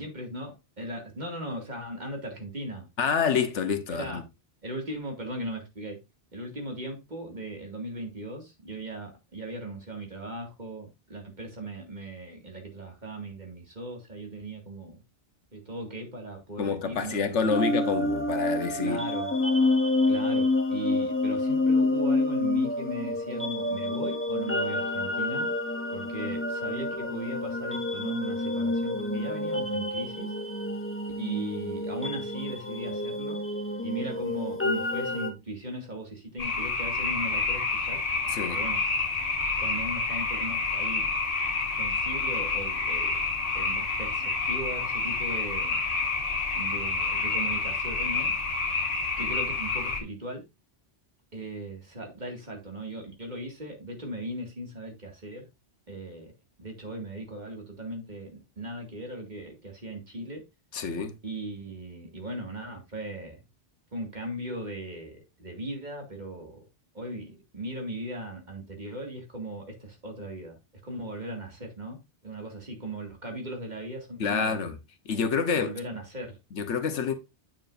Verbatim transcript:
Siempre, ¿no? Era- No, no, no, o sea, ándate a Argentina. Ah, listo, listo. Era el último, perdón que no me expliqué, el último tiempo del dos mil veintidós, yo ya, ya había renunciado a mi trabajo, la empresa me, me- en la que trabajaba me indemnizó, o sea, yo tenía como eh, todo ok para poder Como irme capacidad a... económica como para decidir. Claro, claro, y, pero siempre hubo algo en mí que me decía como, ¿me voy o no me voy a Argentina? Porque sabía que podía pasar esto, ¿no? Una separación, porque ya veníamos en crisis y aún así decidí hacerlo. Y mira cómo, cómo fue esa intuición, esa vocecita interior que a veces uno no la quiere escuchar. Sí. Pero bueno, cuando uno está un poco más ahí sensible o, o, o- o más perceptivo a ese tipo de, de, de comunicaciones, ¿no? Que creo que es un poco espiritual, eh, sa- da el salto, ¿no? Yo, yo lo hice, de hecho me vine sin saber qué hacer. eh, de hecho hoy me dedico a algo totalmente nada que ver a lo que, que hacía en Chile. Sí. Y, y bueno, nada, fue, fue un cambio de, de vida, pero hoy miro mi vida anterior y es como, esta es otra vida. Es como volver a nacer, ¿no? Es una cosa así, como los capítulos de la vida son como Claro. Y yo creo que, volver a nacer. yo creo que eso es lo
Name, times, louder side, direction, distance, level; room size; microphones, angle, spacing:
voice 1, 0.0-2.9 3.9-4.2 4.6-6.0 6.3-15.0 15.5-17.7 18.8-19.3 20.1-25.5 25.9-30.3 31.2-33.4 33.8-38.0 38.5-38.8 39.6-41.1 41.8-43.2 43.5-45.8 46.5-48.3 49.2-50.4 51.3-55.5 55.9-56.3 56.6-60.4 61.2-63.4 63.9-66.6 66.9-74.7 75.5-76.4, right 1 dB, 40° right, 2.2 m, -38 dB
voice 2, 3.0-4.2 16.6-19.0 38.3-38.6 60.7-61.2 74.2-74.7 75.1-75.7 76.5-77.1, left 6 dB, 85° left, 1.3 m, -27 dB
sound 1, 17.5-35.3, left 2 dB, 10° left, 0.8 m, -28 dB
sound 2, 36.4-50.0, left 4 dB, 50° left, 1.7 m, -28 dB
9.0 x 6.1 x 2.5 m
omnidirectional pair, 1.2 m